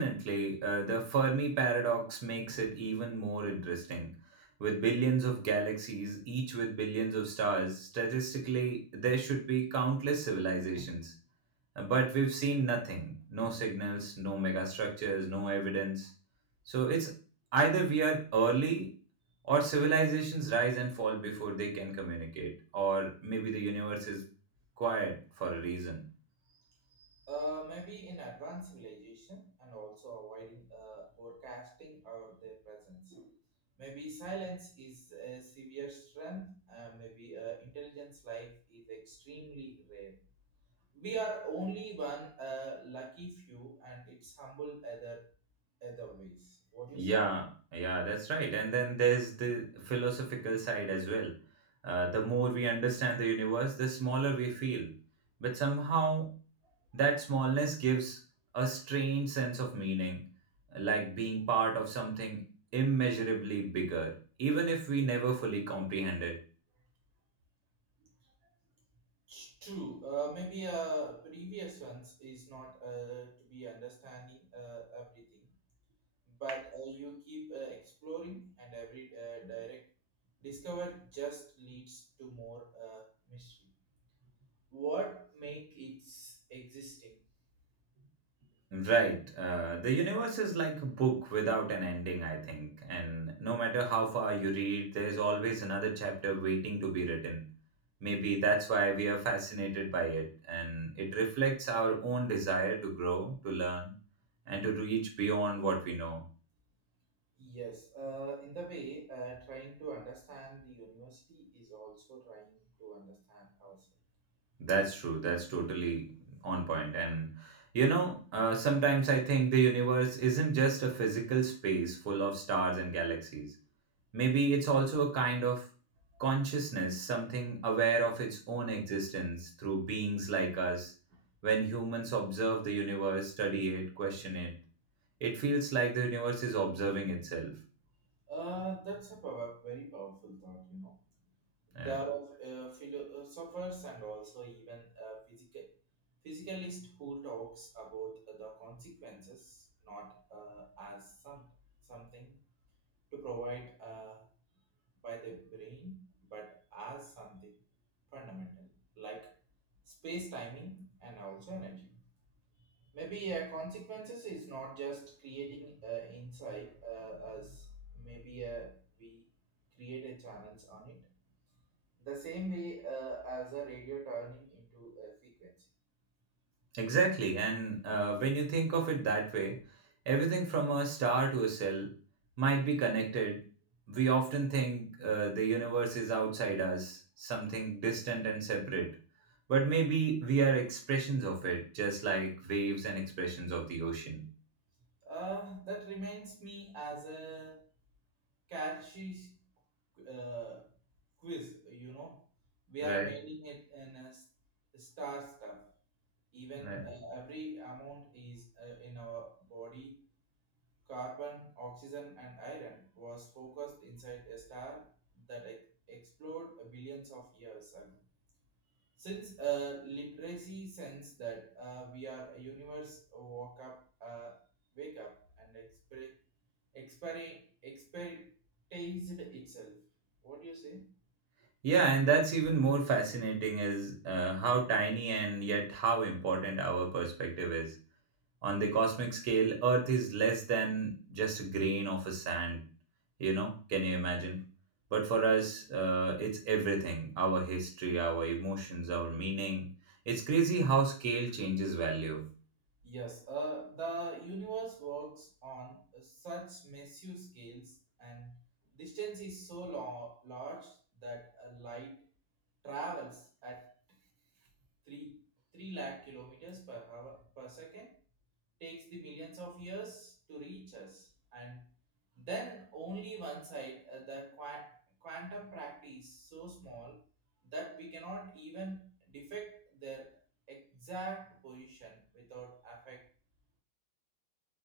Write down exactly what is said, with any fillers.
Definitely, uh, the Fermi paradox makes it even more interesting. With billions of galaxies, each with billions of stars, statistically, there should be countless civilizations. Uh, But we've seen nothing, no signals, no megastructures, no evidence. So it's either we are early or civilizations rise and fall before they can communicate, or maybe the universe is quiet for a reason. Uh, maybe in advanced civilization and also avoiding uh, forecasting of their presence. Maybe silence is a severe strength. Uh, maybe uh, intelligence life is extremely rare. We are only one uh, lucky few, and it's humble other other ways. What do you say? Yeah, yeah, that's right. And then there's the philosophical side as well. Uh, the more we understand the universe, the smaller we feel. But somehow that smallness gives a strange sense of meaning, like being part of something immeasurably bigger, even if we never fully comprehend it. True. Uh, maybe uh, previous ones is not uh, to be understanding uh, everything, but uh, you keep uh, exploring, and every uh, direct discover just leads to more uh, mystery. What make its existing? Right. Uh, the universe is like a book without an ending, I think. And no matter how far you read, there's always another chapter waiting to be written. Maybe that's why we are fascinated by it. And it reflects our own desire to grow, to learn, and to reach beyond what we know. Yes, uh, in the way, uh, trying to understand the university is also trying to understand ourselves. That's true. That's totally on point. And you know, uh, sometimes I think the universe isn't just a physical space full of stars and galaxies. Maybe it's also a kind of consciousness, something aware of its own existence through beings like us. When humans observe the universe, study it, question it, it feels like the universe is observing itself. Uh, that's a power, very powerful thought, you know. There Yeah. are uh, philosophers and also even uh, physical physicalist who talks about the consequences not uh, as some something to provide uh, by the brain, but as something fundamental like space timing and also energy. Maybe uh, consequences is not just creating uh, insight uh, as maybe uh, we create a channels on it the same way uh, as a radio turning into a frequency. Exactly. And uh, when you think of it that way, everything from a star to a cell might be connected. We often think uh, the universe is outside us, something distant and separate. But maybe we are expressions of it, just like waves and expressions of the ocean. Uh, that reminds me as a catchy uh, quiz, you know. We are Right? making it in a s- star stuff. Even Right. uh, every amount is uh, in our body, carbon, oxygen, and iron was focused inside a star that ex- exploded billions of years ago. Since uh, literacy sense that uh, we are a universe woke up, uh, wake up and exper- exper- expertized itself. What do you say? Yeah, and that's even more fascinating is uh, how tiny and yet how important our perspective is. On the cosmic scale, Earth is less than just a grain of a sand, you know, can you imagine? But for us, uh, it's everything, our history, our emotions, our meaning. It's crazy how scale changes value. Yes, uh, the universe works on such massive scales, and distance is so lo- large that a light travels at three three lakh kilometers per hour per second, takes the millions of years to reach us, and then only one side, uh, the qua- quantum practice so small that we cannot even defect their exact position without affect.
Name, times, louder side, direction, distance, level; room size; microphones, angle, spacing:
voice 1, 0.0-4.1 4.6-11.1 11.8-16.1 16.7-17.2 17.5-18.9 19.4-24.2 24.8-26.0 46.9-51.3 51.8-54.9 55.4-56.4 56.9-58.2 58.5-60.2 60.7-62.4 62.7-66.4 88.7-97.4 98.0-103.9 104.5-106.2 114.6-116.1 116.4-123.5 124.1-125.7 126.2-130.9 131.4-134.5 135.2-137.6 141.7-141.9 176.7-179.6 180.1-181.9 182.4-183.4 183.9-188.9 189.5-194.3 202.8-203.1 206.6-206.8 231.6-237.8 238.4-242.6 243.2-244.4 244.9-249.7 250.1-252.3, right 4 dB, 60° right, 1.2 m, -32 dB
voice 2, 27.3-33.3 33.8-40.1 40.9-45.3 45.8-47.3 69.3-75.4 76.4-79.9 80.4-83.7 84.7-87.1 107.4-113.9 128.6-128.7 138.3-140.9 141.8-145.7 146.2-151.5 151.9-152.4 153.1-154.3 155.0-157.5 158.1-158.7 159.0-159.3 159.9-162.0 162.9-167.7 167.9-169.2 169.8-171.1 172.1-175.5 195.1-197.7 198.5-199.4 200.0-200.7 201.2-202.2 202.7-204.2 204.7-205.7 206.3-210.0 210.9-214.9 215.3-215.6 215.9-218.0 219.0-224.4 224.7-226.2 226.7-228.3 228.7-229.8 230.2-230.8 252.8-258.4 258.8-262.1 262.6-263.7 264.9-265.2 265.5-268.0 268.6-271.6 272.2-277.0 277.5-278.8 279.1-280.2 280.5-283.1, right 3 dB, 75° right, 1.3 m, -43 dB
4.0 x 2.4 x 2.7 m
omnidirectional pair, 2.2 m